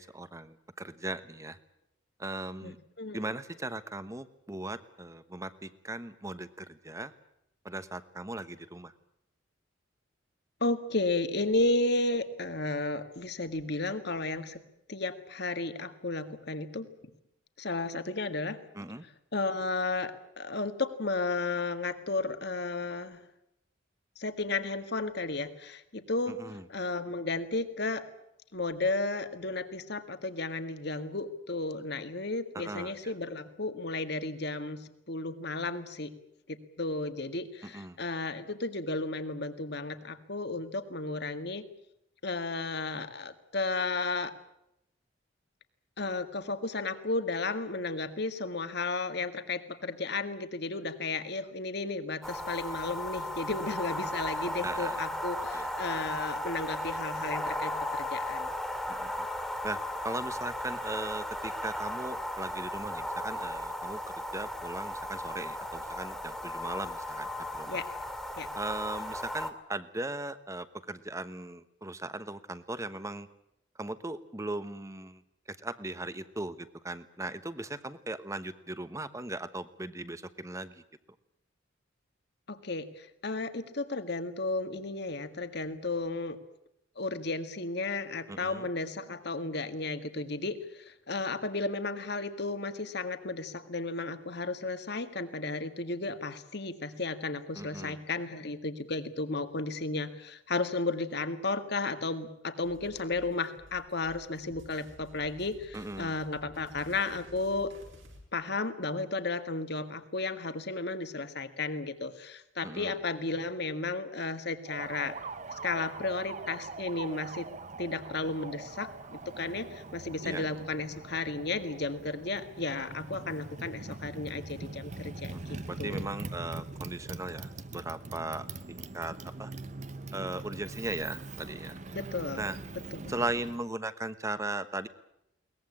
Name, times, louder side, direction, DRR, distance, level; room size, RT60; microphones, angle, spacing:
voice 1, 0.0-1.6 2.2-2.8 3.1-7.1 7.6-8.9 18.7-19.0 26.3-26.6 32.5-32.9 37.7-38.0 54.6-54.9 55.5-55.6 58.9-59.1 59.6-64.0 64.3-67.3 67.5-67.8 68.5-73.3 73.8-75.2 75.5-80.8 88.3-88.7 97.6-98.0 105.7-106.1 112.6-113.0 120.2-120.4 125.3-129.5 130.1-131.8 132.4-132.6 133.1-134.9, right 2 dB, 15° right, 13 dB, 1.1 m, -38 dB
voice 2, 2.6-3.2 10.6-17.1 17.6-18.6 19.3-23.2 24.2-26.4 26.7-28.1 28.5-36.1 36.5-41.6 42.2-44.3 46.0-58.5 67.7-67.9 68.4-68.5 82.5-86.4 87.0-107.7 108.3-115.2 115.5-117.5 117.8-125.4 125.8-126.1 131.9-132.4 132.9-133.1, left 3 dB, 55° left, 9 dB, 1.9 m, -33 dB
sound 1, 52.2-69.5, left 1 dB, ahead, 2.3 m, -36 dB
sound 2, 102.6-108.2, equal, 80° right, 5.0 m, -53 dB
Motorcycle, 114.6-133.6, right 3 dB, 35° right, 0.8 m, -42 dB
22.5 x 19.5 x 8.6 m, 0.80 s
head